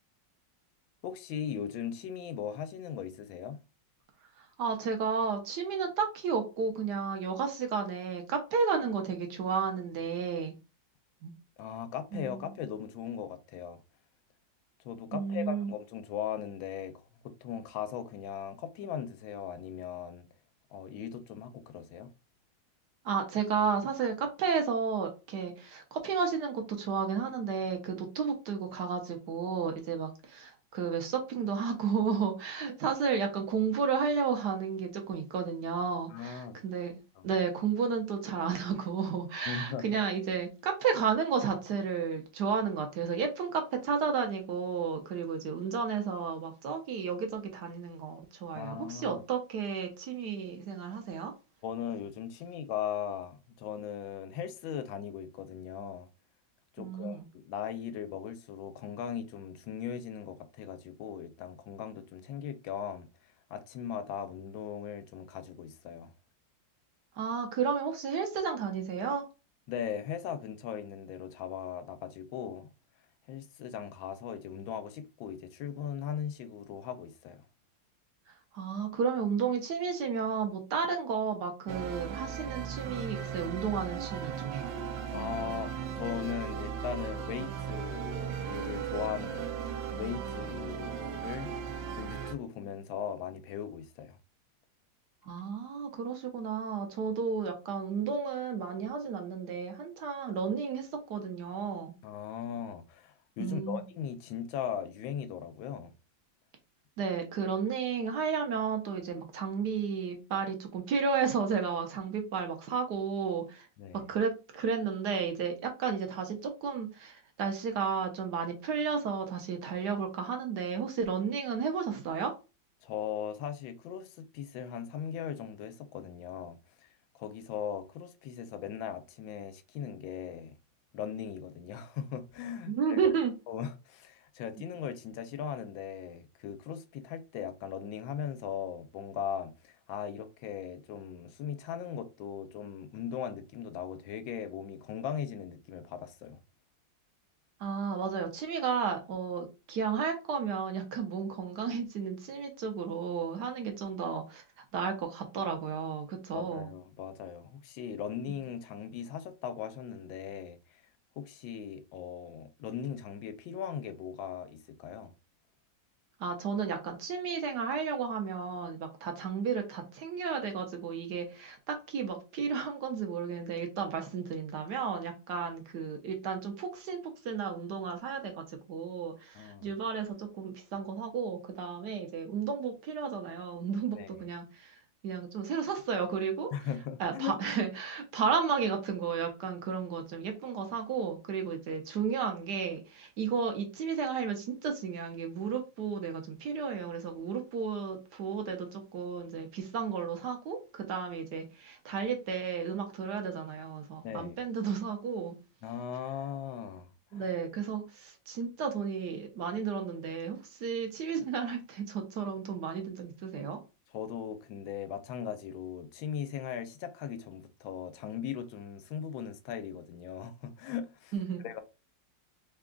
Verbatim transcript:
혹시 요즘 취미 뭐 하시는 거 있으세요? 아, 제가 취미는 딱히 없고 그냥 여가 시간에 카페 가는 거 되게 좋아하는데, 아, 카페요. 카페 음, 너무 좋은 것 같아요. 저도 카페 가는 거 음, 엄청 좋아하는데 보통 가서 그냥 커피만 드세요? 아니면 어, 일도 좀 하고 그러세요? 아, 제가 사실 카페에서 이렇게 커피 마시는 것도 좋아하긴 하는데, 그 노트북 들고 가가지고 이제 막 그 웹서핑도 하고, 사실 약간 공부를 하려고 가는 게 조금 있거든요. 아, 근데, 네, 공부는 또 잘 안 하고, 그냥 이제 카페 가는 거 자체를 좋아하는 것 같아요. 그래서 예쁜 카페 찾아다니고, 그리고 이제 운전해서 막 저기 여기저기 다니는 거 좋아해요. 혹시 아, 어떻게 취미 생활 하세요? 저는 요즘 취미가 저는 헬스 다니고 있거든요. 조금 음, 나이를 먹을수록 건강이 좀 중요해지는 것 같아가지고 일단 건강도 좀 챙길 겸 아침마다 운동을 좀 가지고 있어요. 아, 그러면 혹시 헬스장 다니세요? 네, 회사 근처에 있는 데로 잡아 놔가지고 헬스장 가서 이제 운동하고 싶고 이제 출근하는 식으로 하고 있어요. 아, 그러면 운동이 취미시면 뭐 다른 거 막 그 하시는 취미 있어요? 운동하는 취미 중에. 아, 저는 일단은 웨이트를 좋아하는 웨이트를 그 유튜브 보면서 많이 배우고 있어요. 아, 그러시구나. 저도 약간 운동은 많이 하진 않는데 한창 러닝 했었거든요. 아, 요즘 음, 러닝이 진짜 유행이더라고요. 네, 그 러닝 하려면 또 이제 막 장비빨이 조금 필요해서 제가 막 장비빨 막 사고 막 네. 그랬, 그랬는데 이제 약간 이제 다시 조금 날씨가 좀 많이 풀려서 다시 달려볼까 하는데 혹시 러닝은 해보셨어요? 저 사실 크로스핏을 한 삼 개월 정도 했었거든요. 거기서 크로스핏에서 맨날 아침에 시키는 게 런닝이거든요. 어, 제가 뛰는 걸 진짜 싫어하는데 그 크로스핏 할 때 약간 런닝 하면서 뭔가 아 이렇게 좀 숨이 차는 것도 좀 운동한 느낌도 나고 되게 몸이 건강해지는 느낌을 받았어요. 아, 맞아요. 취미가, 어, 기왕 할 거면 약간 몸 건강해지는 취미 쪽으로 하는 게 좀 더 나을 것 같더라고요. 그쵸? 맞아요, 맞아요. 혹시 런닝 장비 사셨다고 하셨는데 혹시 어 런닝 장비에 필요한 게 뭐가 있을까요? 아, 저는 약간 취미 생활 하려고 하면 막 다 장비를 다 챙겨야 돼가지고 이게 딱히 막 필요한 건지 모르겠는데 일단 말씀드린다면 약간 그 일단 좀 폭신폭신한 운동화 사야 돼가지고 아, 뉴발에서 조금 비싼 거 사고 그 다음에 이제 운동복 필요하잖아요. 운동복도 네. 그냥 그냥 좀 새로 샀어요. 그리고 아, 바, 바람막이 같은 거 약간 그런 거 좀 예쁜 거 사고 그리고 이제 중요한 게 이거 이 취미생활 하려면 진짜 중요한 게 무릎 보호대가 좀 필요해요. 그래서 무릎 보호, 보호대도 조금 이제 비싼 걸로 사고 그 다음에 이제 달릴 때 음악 들어야 되잖아요. 그래서 네. 암밴드도 사고 아, 네, 그래서 진짜 돈이 많이 들었는데 혹시 취미생활 할 때 저처럼 돈 많이 든 적 있으세요? 저도 근데 마찬가지로 취미 생활 시작하기 전부터 장비로 좀 승부 보는 스타일이거든요.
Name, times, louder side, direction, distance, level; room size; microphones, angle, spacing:
voice 1, 1.0-3.6 11.6-13.8 14.8-20.3 20.7-22.1 36.1-36.6 37.2-37.3 39.5-40.0 48.5-49.2 51.6-56.1 56.7-63.1 63.5-66.1 69.7-72.7 73.3-77.4 85.1-91.5 91.9-94.2 102.0-105.9 113.8-114.1 122.8-130.6 130.9-133.0 133.5-146.4 156.3-160.8 161.2-165.1 179.3-179.7 183.9-184.2 186.5-187.4 204.0-204.4 205.6-206.9 207.1-207.3 213.9-221.1 221.4-221.6, left 8 dB, 85° left, 1.3 m, -39 dB
voice 2, 4.6-10.6 11.2-11.3 12.1-12.5 15.1-15.7 23.0-51.3 56.8-57.3 67.2-69.2 78.5-84.7 95.3-101.9 103.4-103.8 107.0-113.7 113.9-122.3 132.7-133.3 147.6-154.4 154.7-156.7 166.2-177.0 177.2-184.8 185.0-186.5 187.0-205.3 207.1-213.6 221.1-221.4, right 6 dB, 70° right, 1.2 m, -33 dB
sound 1, 81.7-92.3, right 8 dB, 85° right, 1.3 m, -37 dB
3.6 x 2.3 x 3.6 m
omnidirectional pair, 2.1 m